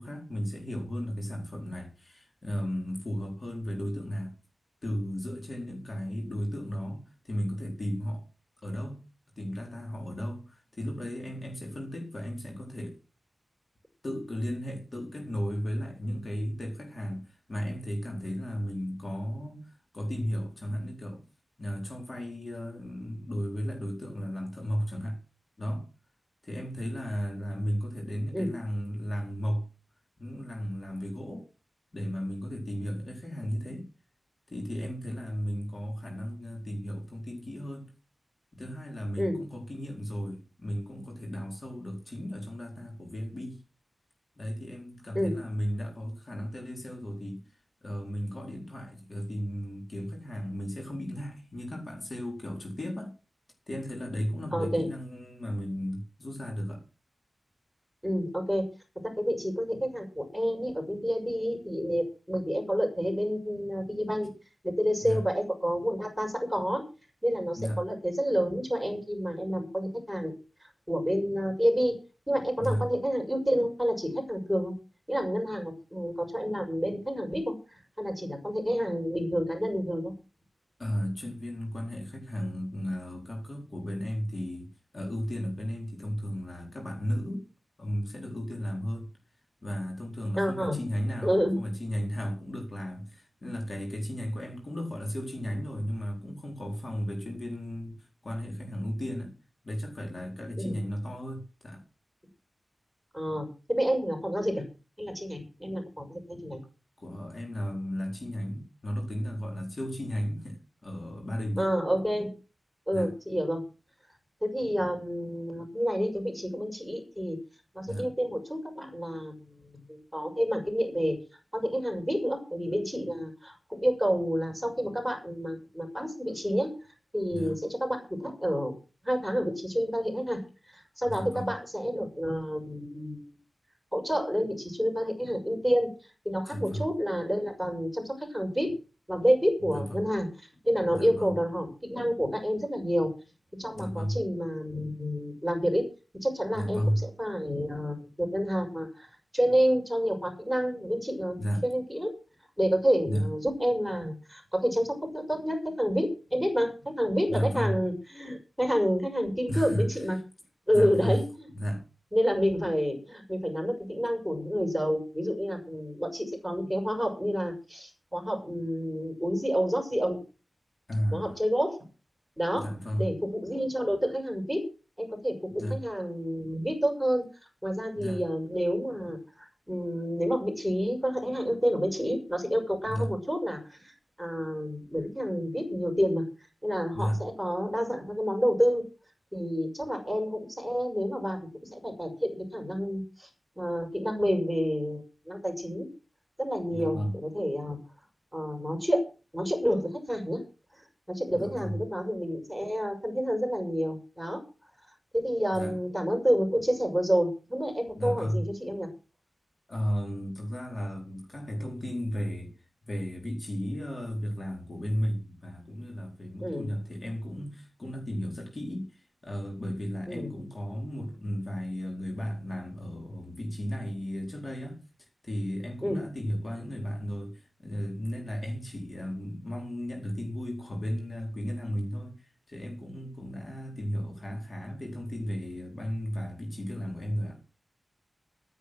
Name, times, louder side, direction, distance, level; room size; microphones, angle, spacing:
voice 1, 0.0-4.3 4.8-8.3 8.6-9.0 9.4-13.0 14.0-21.2 21.6-25.2 25.6-25.9 26.4-29.7 30.2-31.5 31.9-33.9 34.5-37.9 38.5-43.6 44.4-47.5 47.8-53.1 53.7-56.8 65.0-65.3 67.5-67.8 72.6-72.9 80.8-87.5 87.8-89.1 89.6-99.3 99.6-101.8 106.4-106.6 107.0-111.7 112.9-113.1 117.8-118.1 127.3-127.5 131.0-131.5 136.5-136.9 139.6-140.1 140.9-141.3 143.7-144.2 146.5-147.1 151.4-151.6 153.0-153.3 157.3-157.8 159.5-159.9 160.7-161.2 161.5-161.8 170.9-171.4 172.5-173.1 175.6-175.8 178.0-178.2 182.9-183.1 186.9-187.2 196.7-197.1 201.3-201.8 205.5-205.8 208.0-208.5 209.7-212.6 212.8-237.4, equal, 45° left, 4.6 m, -34 dB
voice 2, 54.5-54.9 58.0-58.7 59.0-64.3 64.6-66.8 67.2-70.3 70.9-72.0 72.3-74.7 75.1-77.6 78.0-80.1 90.4-90.8 91.2-91.6 100.6-100.7 103.1-104.6 105.0-106.6 111.6-112.3 112.9-113.6 114.4-117.4 117.7-121.2 121.5-126.7 127.1-128.7 129.0-130.4 130.7-133.2 133.9-135.9 136.2-138.7 139.1-140.3 140.6-143.1 143.5-145.8 146.2-146.8 147.2-149.1 149.3-151.4 151.6-152.1 152.6-160.2 160.7-161.5 162.1-170.2 171.1-171.8 172.4-172.7 173.0-174.6 175.0-177.3 177.6-186.2 186.6-188.8 189.3-193.3 193.6-195.9 196.4-197.8 198.3-199.1 199.3-200.4 201.1-204.4 205.1-208.9 216.4-216.7 220.1-220.3 225.8-226.0, equal, ahead, 6.3 m, -29 dB
13.5 x 10.0 x 6.2 m
wide cardioid pair, 100°, 0 cm